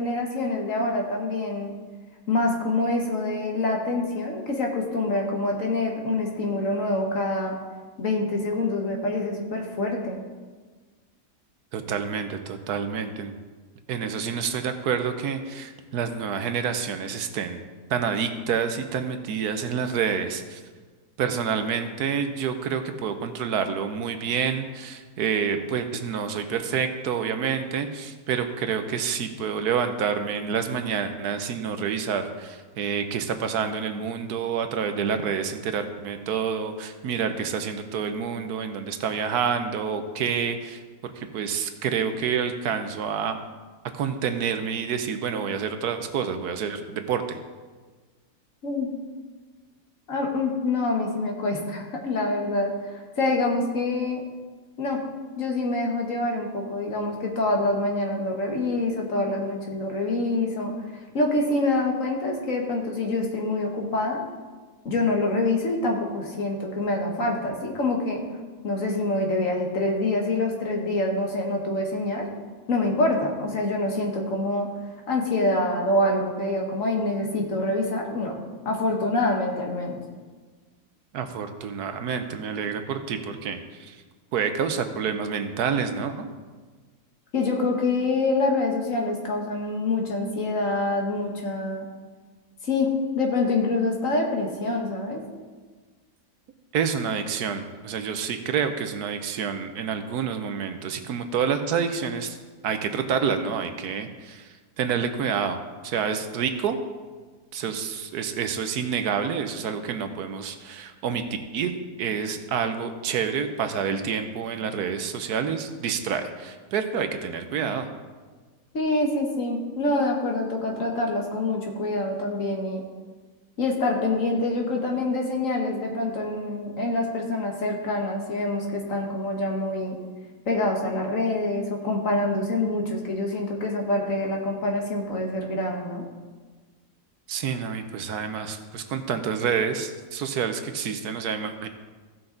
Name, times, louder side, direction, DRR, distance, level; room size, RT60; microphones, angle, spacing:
voice 1, 0.0-1.7 2.3-7.5 8.0-10.2 48.6-48.9 50.1-54.2 54.8-55.0 55.4-60.7 61.1-64.2 64.9-68.2 68.6-72.3 72.7-74.7 75.1-78.4 78.7-80.0 87.3-91.9 92.6-92.9 93.1-95.2 118.7-122.8 123.6-130.0 130.5-136.0, left 2 dB, 55° left, 1 dB, 1.6 m, -26 dB
voice 2, 11.7-13.3 13.9-17.6 17.9-20.6 21.2-43.4 44.0-47.4 81.1-84.0 84.3-86.3 96.7-102.4 102.6-106.8 107.5-111.2 111.5-117.9 137.3-141.7, right 7 dB, 75° right, 8 dB, 1.2 m, -28 dB
15.5 x 5.9 x 3.9 m, 1.4 s
omnidirectional pair, 1.7 m